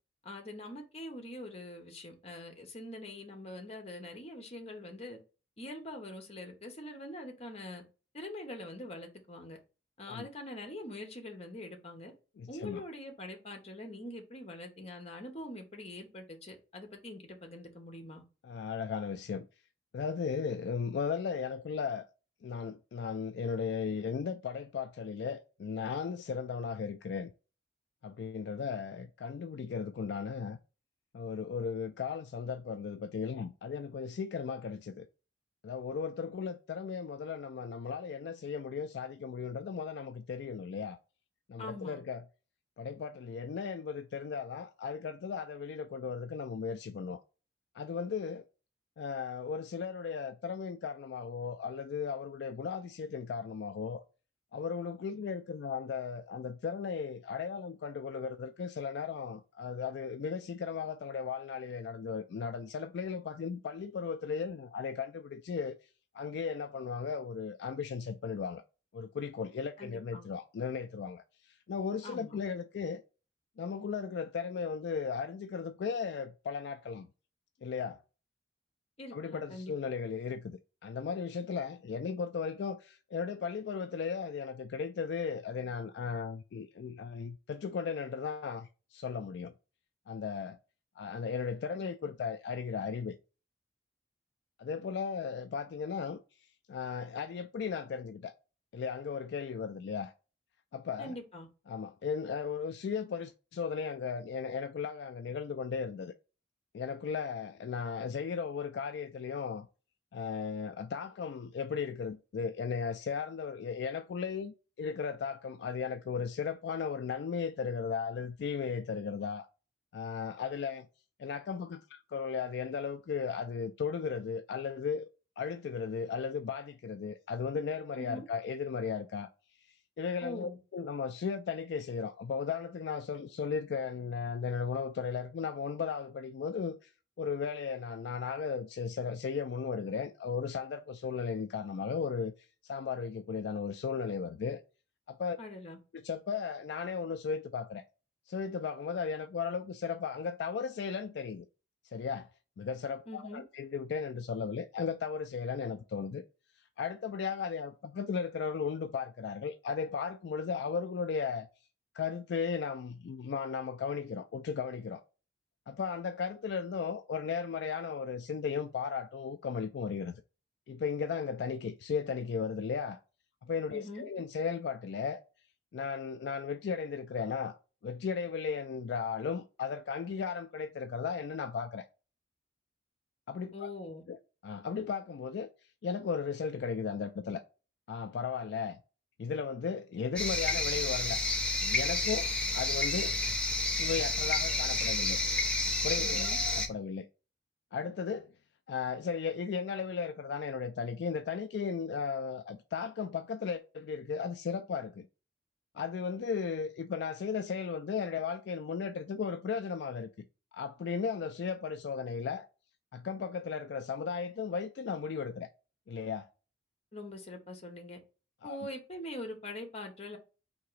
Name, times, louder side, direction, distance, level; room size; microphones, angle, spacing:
voice 1, 0.2-5.2 5.6-7.8 8.1-9.6 10.0-12.1 12.5-18.2 41.6-42.0 69.8-70.3 72.0-72.4 79.0-79.7 91.7-91.9 101.0-101.5 127.9-128.3 130.2-130.6 145.4-145.8 153.1-153.4 173.7-174.1 183.5-184.0 196.0-196.4 216.9-218.0 218.4-220.2, left 1 dB, 35° left, 0.9 m, -44 dB
voice 2, 12.4-12.8 18.4-19.5 19.9-22.1 22.4-27.3 28.0-30.6 31.1-35.1 35.6-41.0 41.5-42.2 42.8-47.2 47.8-48.4 49.0-54.0 54.5-65.8 66.1-68.6 68.9-73.0 73.6-77.1 77.6-78.0 79.1-89.5 90.1-90.6 91.0-93.2 94.6-96.2 96.7-98.3 98.7-100.1 100.7-101.1 101.7-106.1 106.7-109.7 110.1-119.5 119.9-120.9 121.2-125.1 125.4-129.3 130.0-136.9 137.2-142.3 142.6-144.6 145.1-145.4 145.9-147.8 148.3-151.5 151.9-152.3 152.6-156.2 156.8-161.5 161.9-165.0 165.7-170.2 170.7-173.0 173.4-175.2 175.7-177.6 177.8-181.8 183.3-183.7 184.1-184.2 184.4-185.5 185.8-187.4 187.9-188.8 189.2-191.2 191.6-193.3 193.7-195.2 195.8-197.1 197.7-198.3 198.7-205.1 205.7-210.1 210.5-212.5 212.9-215.5 215.9-216.3 218.4-218.6, left 6 dB, 65° left, 0.3 m, -36 dB
sound 1, 190.2-196.7, left 2 dB, 5° left, 0.7 m, -30 dB
3.7 x 2.9 x 4.6 m
head